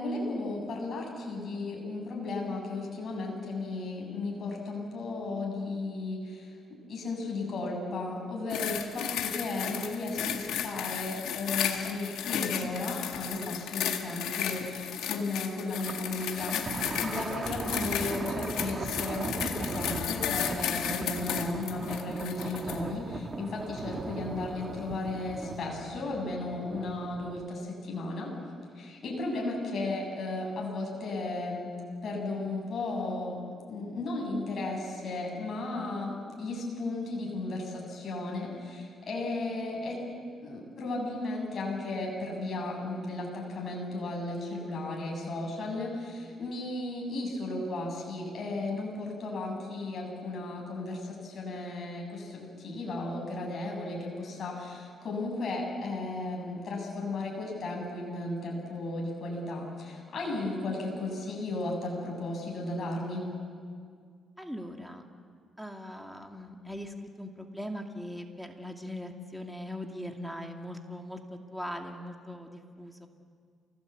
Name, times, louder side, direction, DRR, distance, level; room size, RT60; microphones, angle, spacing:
voice 1, 0.0-28.4 28.7-31.8 32.0-33.4 33.7-40.1 40.4-63.3, left 2 dB, 55° left, -1 dB, 7.8 m, -35 dB
sound 1, 8.5-22.8 23.5-23.6, left 9 dB, 85° left, 1.9 m, -34 dB
Thunder, 15.7-27.5, right 4 dB, 35° right, 1.5 m, -38 dB
voice 2, 64.4-65.0 65.6-73.1, equal, ahead, 2 dB, 2.5 m, -40 dB
29.0 x 19.0 x 8.4 m, 2.1 s
cardioid pair, 90°, 0 cm